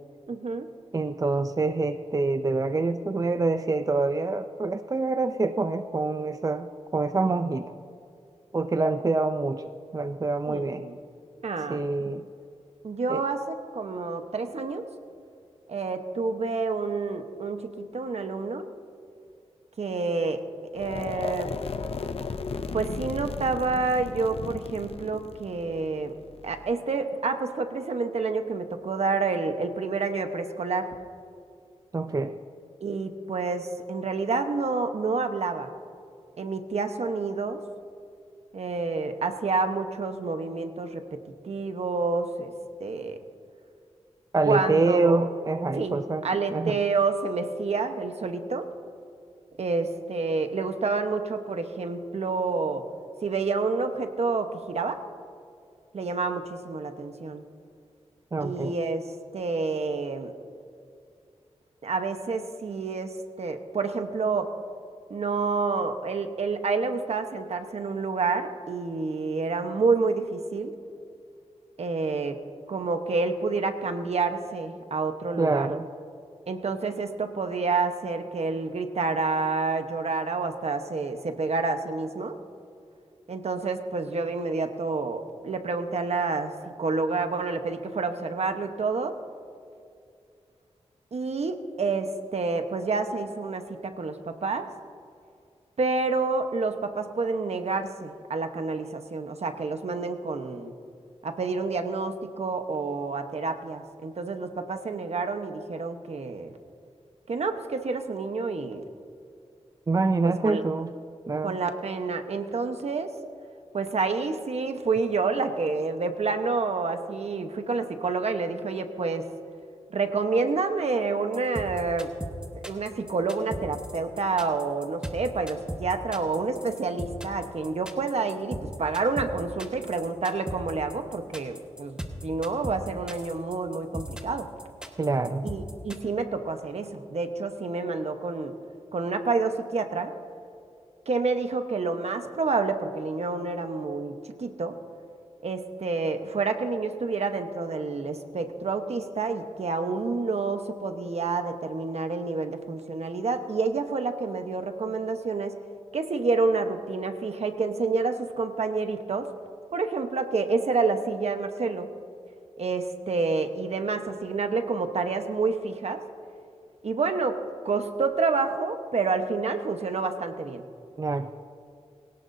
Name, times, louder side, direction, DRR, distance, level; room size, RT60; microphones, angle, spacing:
voice 1, 0.3-0.7 10.4-11.0 11.4-12.1 12.8-14.9 15.7-18.6 19.8-20.4 20.7-21.5 22.7-26.1 26.4-30.9 32.8-35.7 36.4-37.6 38.5-41.0 41.4-42.5 42.8-43.2 44.4-45.3 45.8-48.7 49.6-52.8 53.2-55.0 55.9-57.4 58.4-59.0 59.3-60.3 61.8-64.5 65.1-70.7 71.8-72.4 72.7-75.7 76.5-82.4 83.3-86.5 86.8-89.2 91.1-94.7 95.8-100.7 101.2-106.5 107.3-108.8 110.2-110.6 111.4-113.1 113.7-119.2 119.9-122.1 122.6-134.5 135.4-138.5 138.9-140.1 141.1-144.8 145.4-155.6 155.9-159.3 159.7-161.9 162.6-166.0 166.8-167.4 167.6-170.6, right 4 dB, 70° right, 7 dB, 1.1 m, -28 dB
voice 2, 0.9-7.7 8.5-9.6 9.9-10.8 11.7-12.2 13.1-13.2 31.9-32.3 44.3-46.3 46.5-46.8 58.3-58.7 75.4-75.9 109.9-110.9 111.3-111.6 135.0-135.5 171.0-171.3, right 3 dB, 30° right, 9 dB, 0.5 m, -26 dB
sound 1, 20.7-26.7, left 5 dB, 60° left, 0.7 m, -35 dB
sound 2, 121.3-136.0, equal, 5° right, 1.4 m, -37 dB
21.5 x 17.5 x 2.7 m, 2.4 s
wide cardioid pair, 95°, 12 cm